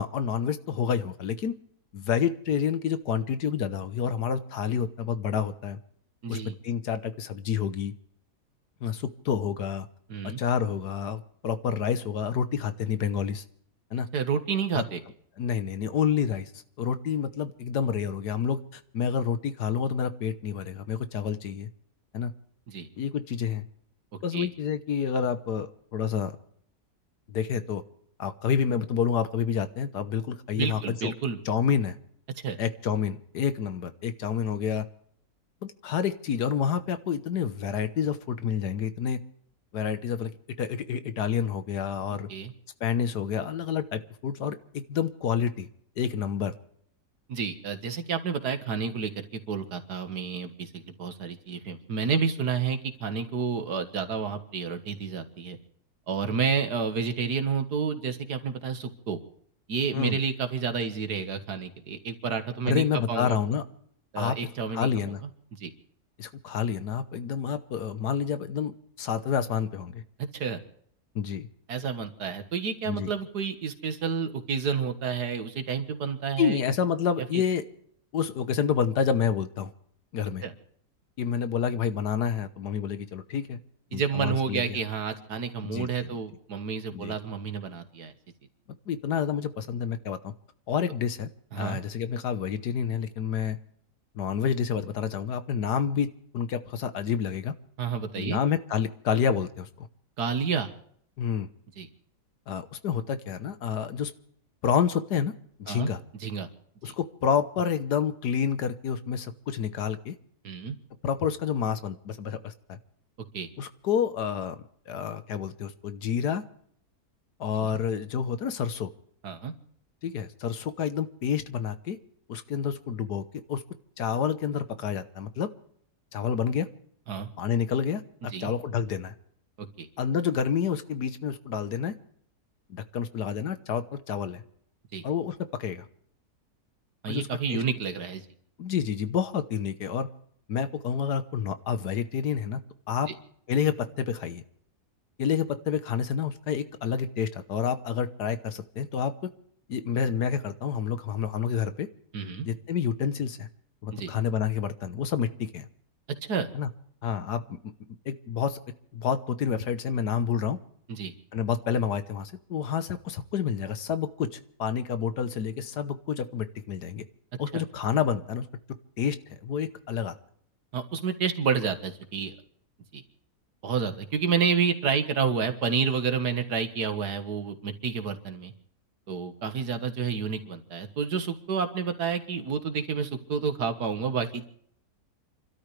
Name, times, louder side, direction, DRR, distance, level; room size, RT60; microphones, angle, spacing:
voice 1, 0.0-1.6 1.9-5.8 6.3-7.9 8.8-9.9 10.2-13.4 13.9-14.1 14.7-14.8 15.4-16.5 16.8-21.7 22.1-22.3 23.0-23.7 24.2-26.4 27.3-27.8 28.2-31.1 31.4-32.0 32.6-34.9 35.6-39.2 39.7-40.3 40.6-42.3 42.8-45.7 46.0-46.5 59.9-60.2 62.6-63.6 64.2-64.4 64.7-65.2 66.2-70.0 71.1-71.5 72.8-73.1 76.4-77.6 78.1-79.7 80.1-80.4 81.2-83.6 83.9-84.8 85.6-86.2 86.9-87.2 88.9-90.3 90.7-91.3 91.5-93.6 94.1-97.5 98.2-99.9 101.2-101.5 102.5-104.1 104.6-105.3 105.6-106.0 106.8-110.1 111.0-112.8 113.6-116.4 117.4-118.9 120.0-122.0 122.3-123.6 124.0-125.5 126.1-126.7 127.4-129.1 130.0-131.9 132.7-134.4 135.0-135.8 137.1-137.6 138.6-140.1 140.5-142.6 142.9-143.1 143.5-144.4 145.2-149.3 149.7-151.9 152.4-153.5 153.8-155.7 156.5-156.7 157.0-157.7 158.0-158.6 158.9-160.6 161.3-167.0 167.4-168.4 169.0-170.1, left 7 dB, 75° left, 12 dB, 1.6 m, -29 dB
voice 2, 6.2-6.6 10.1-10.4 14.1-15.0 22.7-22.9 24.3-24.5 30.6-31.4 32.4-32.6 42.3-42.5 47.3-55.6 56.1-59.2 59.7-63.4 64.1-64.9 65.6-65.7 70.2-70.6 71.7-76.6 77.3-77.4 80.4-80.5 83.9-88.1 91.5-91.8 97.8-98.4 100.2-100.7 101.8-101.9 105.7-105.9 106.2-106.5 106.8-106.9 110.4-110.8 113.3-113.5 117.6-117.8 119.2-119.5 127.1-127.3 128.3-128.5 129.8-129.9 134.9-135.0 137.0-138.3 152.1-152.5 153.9-154.1 156.3-156.5 160.9-161.1 167.5-167.6 170.7-172.3 172.9-173.0 173.6-178.5 179.1-184.4, right 6 dB, 75° right, 8 dB, 2.0 m, -30 dB
29.5 x 13.0 x 3.3 m, 0.66 s
omnidirectional pair, 1.7 m